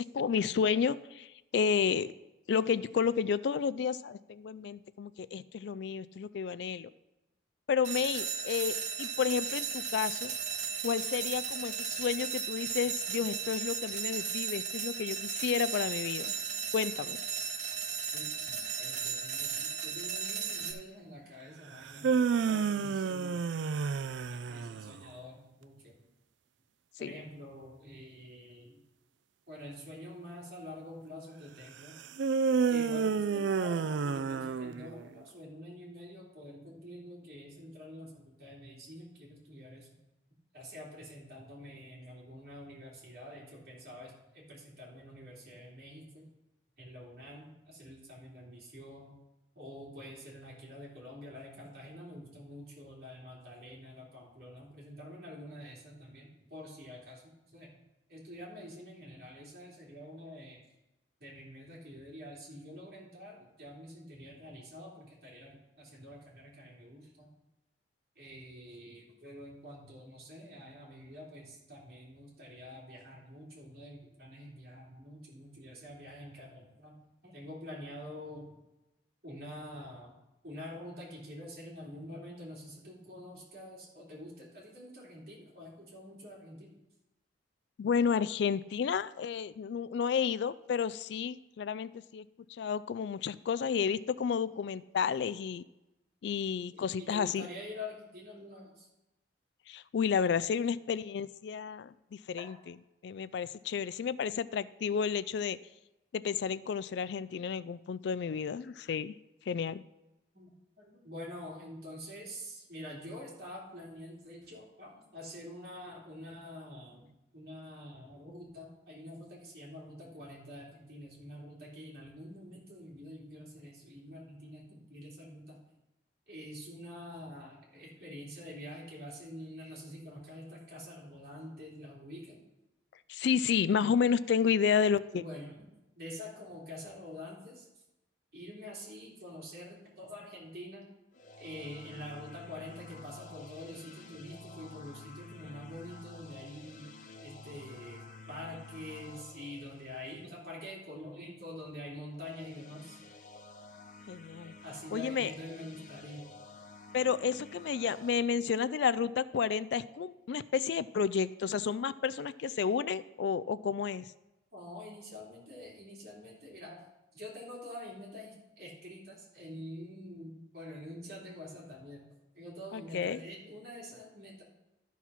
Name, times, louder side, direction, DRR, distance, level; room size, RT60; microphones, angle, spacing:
voice 1, 0.0-2.1 2.5-6.9 7.7-10.3 10.8-16.3 16.7-17.2 27.0-27.1 87.8-92.3 92.6-95.6 96.2-97.5 99.7-102.5 103.0-105.6 106.1-109.1 109.5-109.8 133.1-135.2 154.1-154.5 154.9-155.3 156.9-164.1 172.7-173.2, left 7 dB, 70° left, 17 dB, 0.3 m, -31 dB
sound 1, 7.8-20.7, right 6 dB, 40° right, 1.0 m, -36 dB
voice 2, 18.8-23.7 24.3-25.9 27.0-28.8 29.5-32.0 32.7-40.0 40.5-46.3 46.8-49.2 49.5-57.7 58.1-60.6 61.2-67.3 68.1-78.5 79.2-80.1 80.4-86.8 97.0-98.9 110.3-117.1 117.3-125.6 126.3-132.4 135.1-135.7 135.9-137.8 138.3-140.9 141.4-146.9 147.2-153.0 154.6-156.3 164.5-166.9 167.1-172.0 172.3-174.4, left 1 dB, 55° right, -4 dB, 3.2 m, -47 dB
sound 2, 21.8-25.0 32.2-35.1, right 5 dB, 80° right, 0.4 m, -30 dB
sound 3, 141.1-150.7 152.1-158.2, left 3 dB, 45° left, 0.6 m, -51 dB
12.5 x 4.6 x 5.7 m, 0.97 s
head